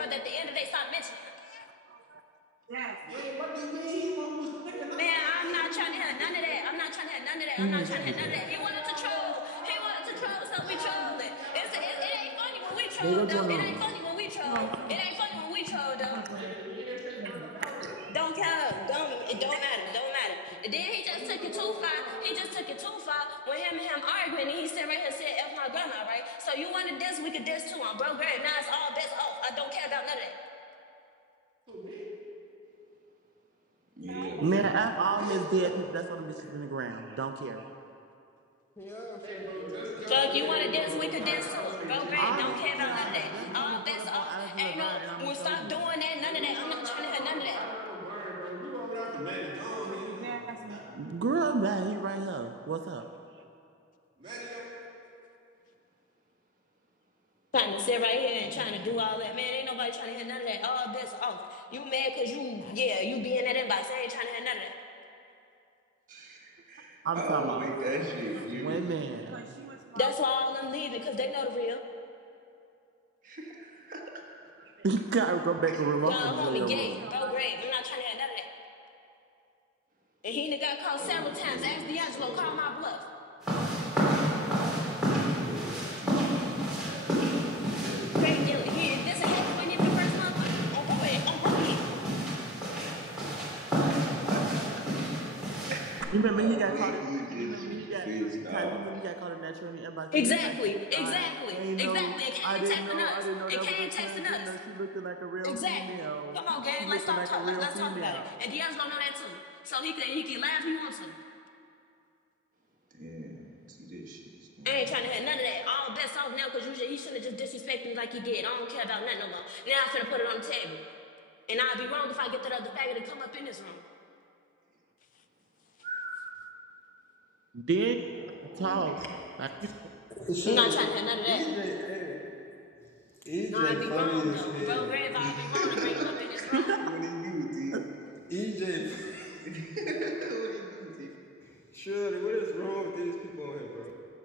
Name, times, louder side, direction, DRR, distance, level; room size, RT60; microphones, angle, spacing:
voice 1, 0.0-1.7 5.0-9.4 9.6-16.2 18.1-30.3 40.1-47.6 57.5-64.8 70.0-71.8 76.1-78.5 80.2-83.0 88.2-91.8 100.1-103.2 103.5-104.5 105.4-106.1 106.3-109.4 109.6-111.1 114.6-120.8 121.5-123.8 130.4-131.4 133.5-135.9 136.5-136.7, left 5 dB, 45° left, 9 dB, 0.4 m, -32 dB
voice 2, 1.9-2.2 2.7-3.3 4.7-4.8 6.2-6.6 7.6-8.4 10.6-10.8 13.0-14.1 14.4-15.4 15.7-15.8 16.1-16.5 17.2-18.2 18.8-19.5 34.1-37.7 42.1-45.8 49.7-53.0 67.0-67.7 68.4-70.1 74.8-77.3 95.7-95.8 96.1-97.0 97.4-98.1 98.5-100.5 100.9-102.1 102.4-106.4 106.8-108.3 127.5-128.0 128.6-129.0 129.4-129.5 136.5-136.8 137.7-137.9, right 4 dB, 70° right, 7 dB, 0.4 m, -32 dB
voice 3, 3.1-6.7 7.7-10.2 10.6-13.3 13.6-13.8 16.3-17.9 21.1-22.6 31.7-32.1 35.1-35.4 39.2-43.5 46.2-51.1 54.2-54.6, equal, 30° right, -7 dB, 3.0 m, -39 dB
voice 4, 34.0-34.7 58.4-59.0 66.1-68.9 73.2-74.4 81.0-81.7 82.0-82.5 85.3-87.3 87.7-88.1 93.8-94.6 95.7-98.8 112.9-113.4 113.7-114.9 125.8-126.2 128.4-128.9 135.2-137.8 139.4-141.1, right 1 dB, 45° right, 0 dB, 1.3 m, -37 dB
voice 5, 38.8-40.0 40.3-41.5 129.0-129.1 129.6-129.7 130.2-130.8 131.2-132.2 133.2-135.2 138.3-139.5 141.4-143.9, left 1 dB, 15° left, 0 dB, 0.9 m, -34 dB
sound 1, 83.4-96.0, equal, 5° right, 3.1 m, -30 dB
12.0 x 7.9 x 6.2 m, 2.6 s
head